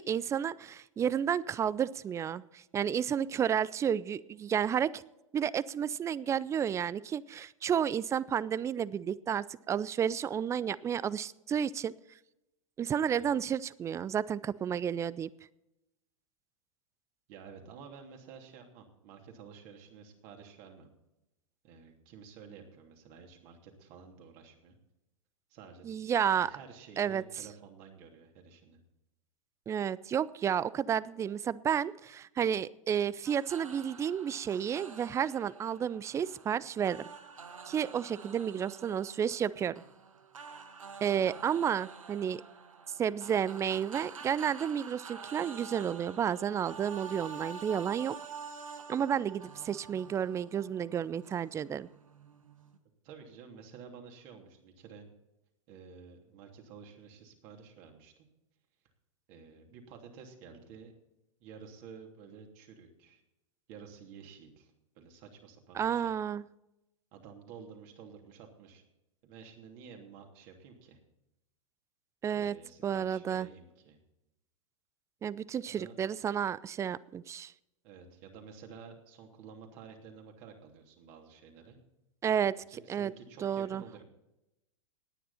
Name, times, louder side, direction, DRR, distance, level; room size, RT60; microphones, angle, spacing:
voice 1, 0.0-5.0 5.3-11.9 12.8-15.3 25.8-26.5 27.0-27.2 29.7-37.1 37.7-39.8 41.0-42.4 43.0-48.2 48.9-51.9 65.7-66.4 72.2-72.6 72.8-73.5 75.2-77.5 82.2-83.1 83.4-83.8, right 8 dB, 15° right, 21 dB, 0.4 m, -31 dB
voice 2, 17.3-20.9 21.6-24.8 25.5-25.9 26.3-28.8 41.0-41.4 53.0-55.0 55.7-58.1 59.3-60.9 61.4-63.2 63.7-66.1 67.1-68.8 69.2-71.0 72.3-74.0 75.7-75.9 77.8-81.8 82.7-84.0, right 6 dB, 45° right, 3 dB, 3.0 m, -51 dB
sound 1, 33.2-52.8, right 5 dB, 80° right, 1.6 m, -48 dB
18.0 x 10.0 x 4.3 m, 0.89 s
figure-of-eight pair, 100°, 17 cm